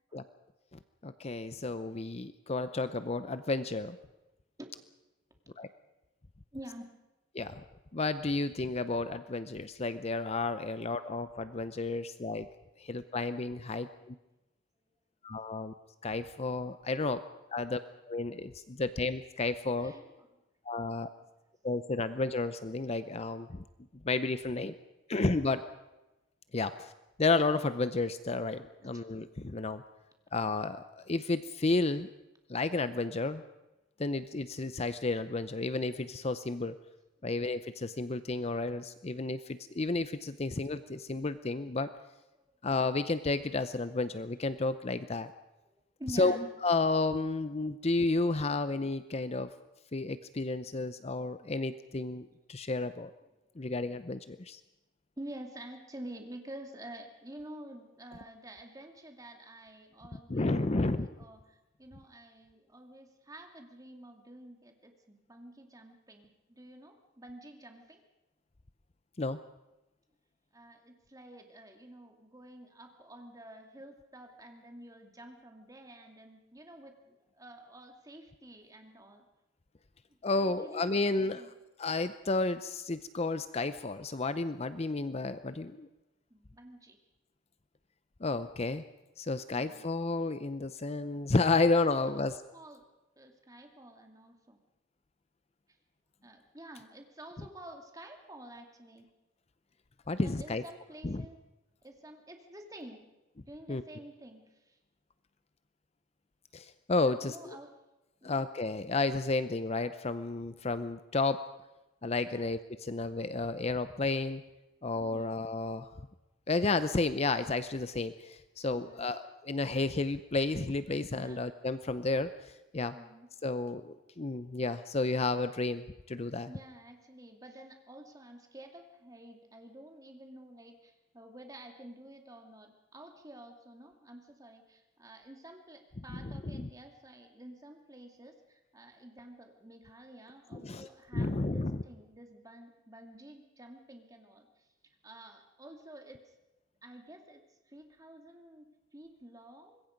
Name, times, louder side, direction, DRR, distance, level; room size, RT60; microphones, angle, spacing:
voice 1, 1.0-4.0 5.6-5.7 7.3-7.6 7.9-12.5 12.8-14.2 15.2-15.7 16.0-17.2 17.5-17.8 18.1-19.9 20.7-21.1 21.6-23.6 24.0-24.7 25.1-25.6 26.5-26.9 27.2-29.8 30.3-32.1 32.5-33.4 34.0-36.7 37.2-41.9 42.6-45.3 46.1-46.4 46.6-49.5 49.9-53.1 53.6-54.6 60.1-61.1 69.2-69.4 80.2-81.5 81.8-85.9 88.2-88.8 89.2-92.4 100.1-100.6 101.0-101.3 103.7-103.8 106.5-107.6 108.2-111.4 112.0-114.4 114.8-115.9 116.5-122.9 123.4-126.5 136.1-136.7 140.5-140.9 141.1-141.8, left 3 dB, 35° left, 12 dB, 0.6 m, -32 dB
voice 2, 6.5-6.9 17.0-17.1 19.8-20.4 28.9-29.0 37.2-37.3 46.0-46.5 55.2-68.0 70.5-79.3 80.1-81.5 86.3-87.0 89.5-89.8 91.5-91.6 92.1-92.8 93.2-94.6 96.2-99.1 100.2-101.4 101.8-103.0 103.5-104.8 107.0-107.7 108.2-108.5 112.2-112.5 114.9-115.3 118.7-119.1 121.1-121.5 122.9-123.3 126.4-144.7 145.0-146.2 146.8-147.4 147.7-149.8, right 1 dB, 20° right, 4 dB, 2.5 m, -50 dB
25.0 x 21.5 x 5.2 m, 1.0 s
head